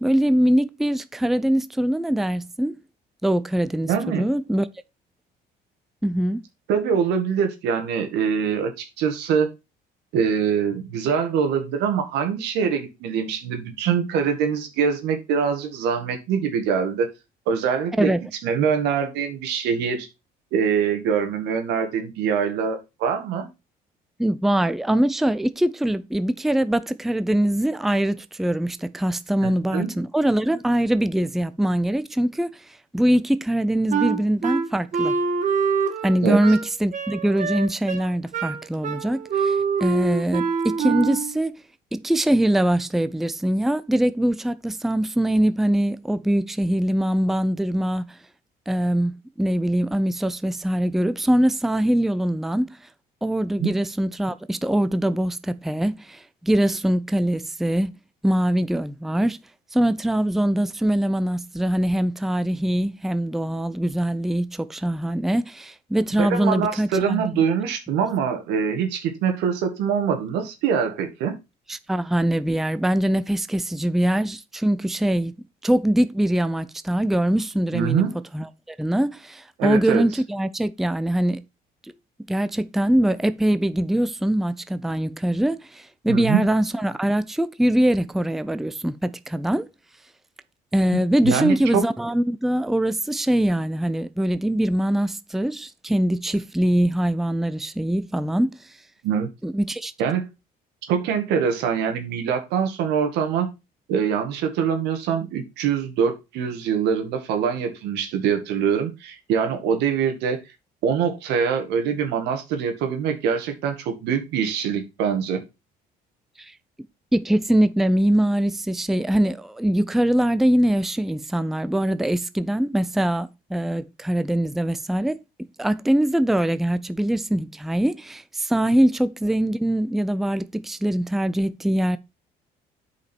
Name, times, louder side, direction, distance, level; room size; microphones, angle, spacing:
voice 1, 0.0-2.8 3.2-4.7 6.0-6.4 18.0-18.2 24.2-32.5 32.9-35.1 36.0-41.6 41.9-48.2 48.7-52.8 53.2-57.9 58.2-59.4 59.7-67.4 71.7-75.4 75.6-78.1 78.3-81.4 82.3-89.7 90.7-98.6 99.4-99.9 116.4-116.5 117.1-125.2 125.6-132.0, right 1 dB, ahead, 0.5 m, -22 dB
voice 2, 3.9-4.2 6.7-9.5 10.1-17.1 17.5-18.1 18.4-20.1 20.5-23.5 29.4-29.9 36.2-36.4 53.6-53.7 66.2-71.4 77.7-78.1 79.6-80.1 86.1-86.4 90.9-91.8 99.0-99.3 100.0-100.3 100.9-103.5 103.9-110.4 110.8-115.4, right 7 dB, 90° right, 1.9 m, -24 dB
Wind instrument woodwind instrument, 33.9-41.4, right 5 dB, 50° right, 1.4 m, -25 dB
8.9 x 5.2 x 4.5 m
cardioid pair, 110°, 17 cm